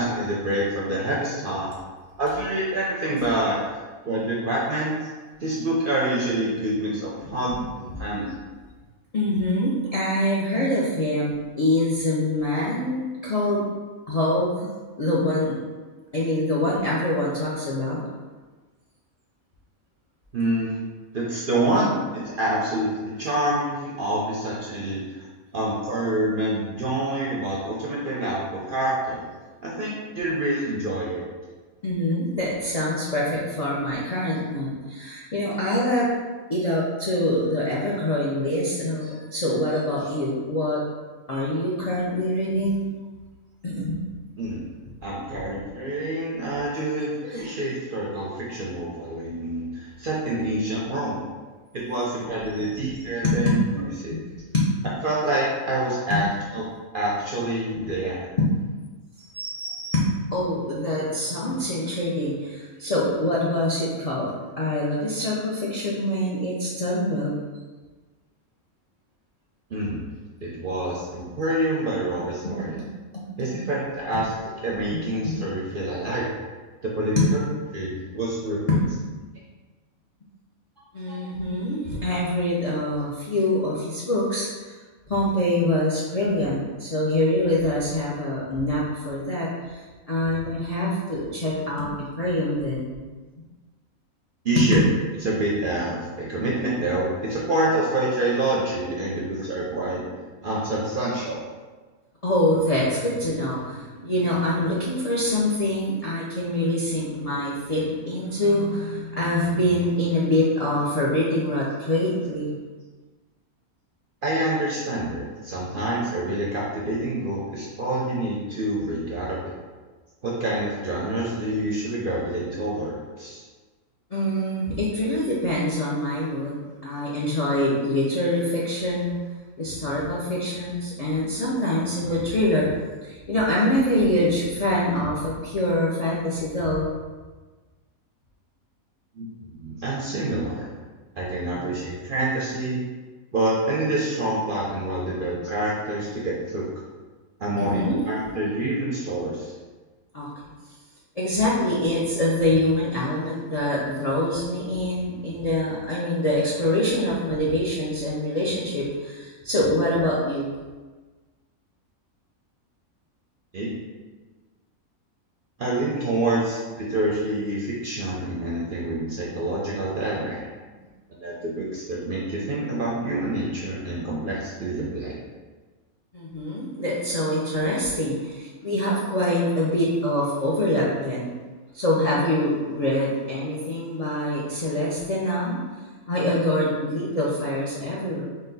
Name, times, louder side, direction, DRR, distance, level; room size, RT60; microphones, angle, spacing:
voice 1, 0.0-1.7 2.2-3.6 4.0-5.1 5.4-8.3 20.3-20.8 21.1-25.0 25.5-29.2 29.6-31.2 44.4-44.6 45.0-51.2 51.7-54.2 55.0-56.3 56.5-56.7 56.9-58.3 69.7-70.0 70.4-72.8 73.4-74.3 74.6-76.4 77.0-77.4 77.7-78.6 81.1-81.3 94.4-94.9 95.2-101.4 114.2-119.5 120.2-123.4 139.1-140.7 141.1-142.8 143.3-146.7 147.4-149.5 163.5-163.7 165.6-170.4 171.2-175.2, right 1 dB, 55° right, -4 dB, 0.6 m, -27 dB
voice 2, 7.5-8.0 9.1-13.6 14.1-14.7 15.0-15.6 16.1-18.0 31.8-36.1 36.5-40.8 41.3-42.9 43.6-44.0 47.3-47.5 52.5-52.8 53.2-53.6 54.1-54.2 54.5-54.7 56.1-56.2 58.4-58.5 59.2-67.4 72.4-73.3 73.5-73.6 75.2-75.4 77.2-77.3 78.7-78.8 80.9-84.8 85.1-93.0 94.6-94.9 102.2-112.5 124.1-129.1 129.6-132.7 133.0-136.9 141.5-141.8 147.6-148.0 150.1-150.3 151.2-160.5 176.1-181.3 181.7-185.6 186.1-188.2, left 1 dB, 55° left, -6 dB, 0.4 m, -25 dB
4.0 x 2.6 x 3.9 m, 1.3 s
omnidirectional pair, 1.5 m